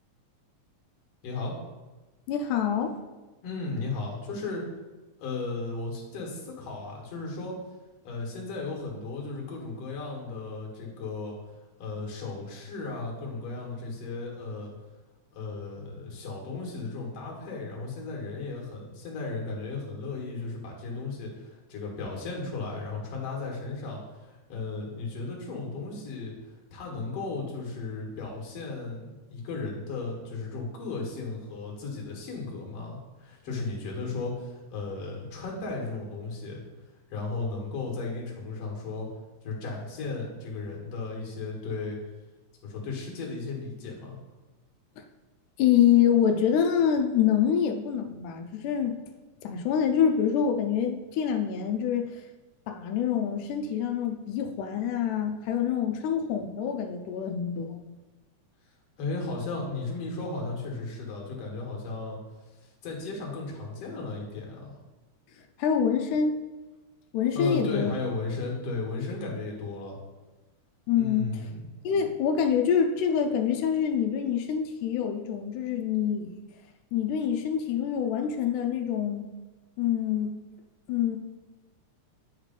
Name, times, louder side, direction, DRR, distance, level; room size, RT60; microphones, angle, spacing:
voice 1, 1.2-1.6 3.4-4.6 5.2-7.6 8.0-11.4 11.8-14.7 15.3-26.3 26.7-36.6 37.1-39.1 39.4-42.0 42.6-44.2 59.0-62.2 62.6-64.8 67.3-70.0 71.0-71.6, left 3 dB, 55° left, -1 dB, 2.2 m, -35 dB
voice 2, 2.3-3.0 45.0-45.1 45.6-49.0 49.4-52.3 52.7-57.8 65.3-66.4 67.1-67.9 70.9-71.5 71.8-76.4 76.9-79.3 79.8-80.4 80.9-81.2, left 8 dB, 90° left, 4 dB, 2.1 m, -26 dB
9.0 x 3.2 x 5.0 m, 1.2 s
omnidirectional pair, 3.5 m